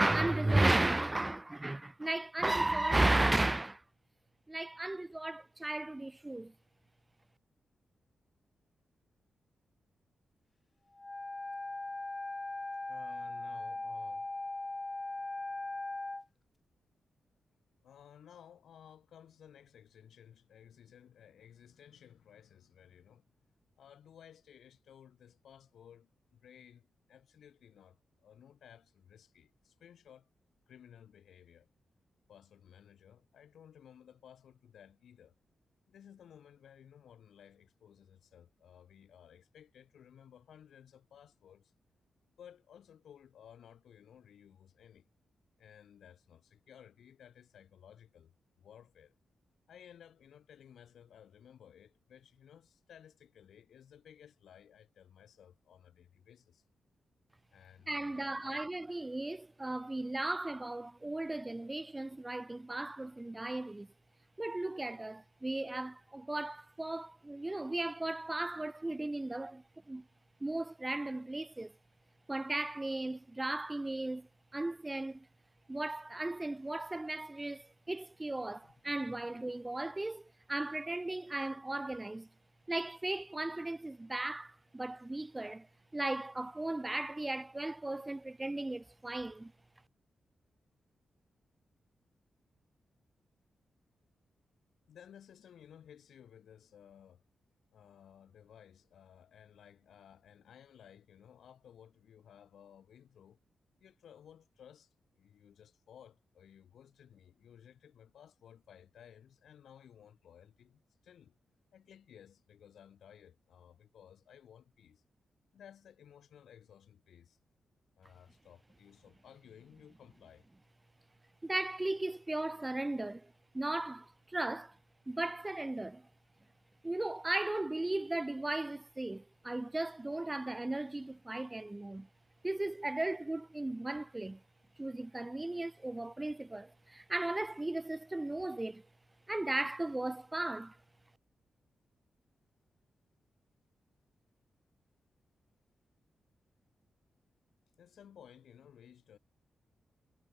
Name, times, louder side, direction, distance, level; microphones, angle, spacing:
voice 1, 0.0-3.8 4.5-6.5 57.9-63.9 64.4-70.0 70.4-71.7 72.3-75.3 75.7-82.3 82.7-85.7 85.9-89.5 121.4-124.7 125.1-126.0 126.8-132.1 132.4-134.4 134.8-138.8 139.3-140.8, right 2 dB, 20° right, 0.6 m, -35 dB
Wind instrument woodwind instrument, 10.9-16.2, left 2 dB, 20° left, 0.9 m, -39 dB
voice 2, 12.9-14.3 17.8-23.3 23.8-30.3 30.7-31.7 32.3-35.3 35.9-41.7 42.4-45.1 45.6-49.1 49.7-56.6 57.5-58.7 79.0-79.1 94.9-97.2 97.7-103.4 103.8-111.4 111.7-115.0 115.5-117.4 117.9-120.5 147.8-149.2, left 9 dB, 85° left, 7.7 m, -58 dB
cardioid pair, 85°, 0 cm